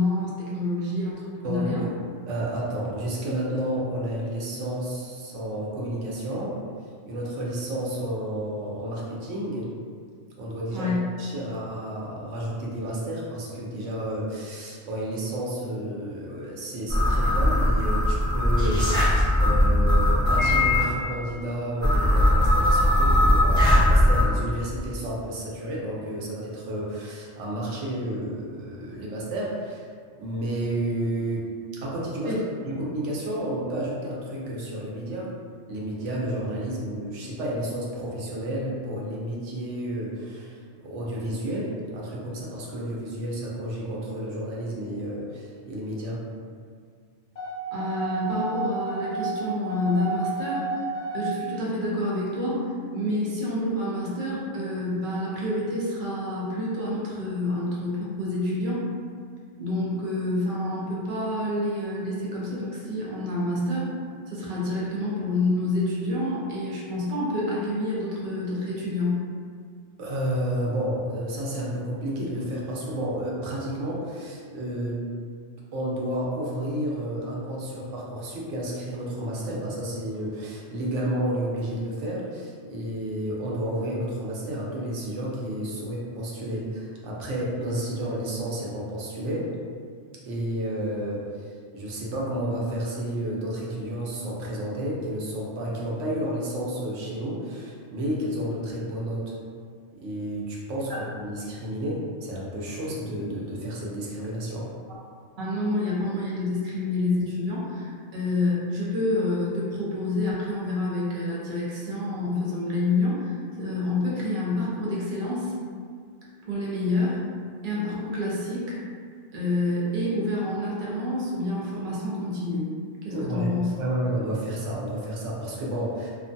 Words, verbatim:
technologie, Donc, l'entrepreneuriat? euh, attends, jusqu'à maintenant, on a une licence en communication, une autre licence en, en marketing. On doit déjà Ouais. réfléchir à rajouter des masters parce que déjà, euh, bon, une licence, euh, c'est, c'est très bien, mais euh, tu peux euh, attirer d'autres candidats euh, pour un master, surtout que bon, les masters, les universités sont un peu saturées, donc euh, ça va être euh, un marché, euh, les masters. Mais euh, à côté du master Et de communication, on peut ajouter un truc euh, sur les médias. Les médias, le journalisme, je sais pas, une licence professionnelle pour les métiers euh, audiovisuels, un truc comme ça, parce que l'audiovisuel, ça conjugue entre le journalisme et, euh, et les médias. Euh, par rapport à la question euh, d'un master, euh, je suis tout à fait d'accord avec toi. Mais si on ouvre un master, euh, ben, la priorité sera plutôt à notre, à notre propre étudiants. Donc, euh, enfin, on peut pas les euh, laisser comme ça. Donc, si on a un master, ce sera directement pour nos étudiants et je pense pas on peut accueillir d'autres d'autres étudiants. Euh, bon, euh, ça c'est un peu compliqué de le faire parce que bon, euh, pratiquement, euh, on doit ouvrir euh, un compte sur Parcoursup et inscrire notre master. Bah, ça, c'est euh, légalement, on est obligé de le faire. Et on doit ouvrir notre master à tous les étudiants qui souhaitent postuler. Après, nos étudiants en licence, ils vont postuler. Et euh, je ne sais pas comment on va faire si euh, d'autres étudiants se sont présentés, qui ne sont pas, qui n'ont pas eu leur licence euh, chez nous, mais qui ont de très bonnes notes. Et tu penses qu'on peut les discriminer? C'est un peu chaud de, de, de faire cette discrimination. Ah non, non, il n'y a pas moyen de discriminer les étudiants. Euh, je peux euh, te proposer, après on verra avec euh, la direction en faisant une réunion, euh, on peut créer un parcours d'excellence pour les meilleurs et un parcours classique euh, et ouvert en alternance ou bien en formation continue. Qu'est-ce que tu en Ouais, penses? ouais, ouais, ouais, on doit faire ça, on doit faire ça. Parce que bon,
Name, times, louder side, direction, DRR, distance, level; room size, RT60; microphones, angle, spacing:
voice 1, 0.0-1.8 10.7-11.0 32.2-32.4 47.7-50.8 51.1-58.8 59.6-63.9 64.3-69.2 100.9-101.0 105.4-115.5 116.5-117.2 117.6-118.8 119.3-122.6 123.0-123.7, left 2 dB, 55° right, -6 dB, 0.7 m, -28 dB
voice 2, 1.4-1.9 2.3-6.6 7.1-9.7 10.4-10.9 11.2-29.8 30.2-31.5 31.7-32.4 32.6-35.3 35.7-46.2 70.0-75.0 75.7-89.5 90.2-99.4 100.0-104.7 123.1-123.5 123.8-126.1, right 1 dB, 90° right, -4 dB, 1.0 m, -31 dB
sound 1, 16.9-20.8 21.8-24.2, left 1 dB, 5° left, 0.4 m, -20 dB
sound 2, 47.4-51.3, right 3 dB, 45° left, 1.0 m, -31 dB
2.5 x 2.1 x 2.5 m, 2.1 s
omnidirectional pair, 1.2 m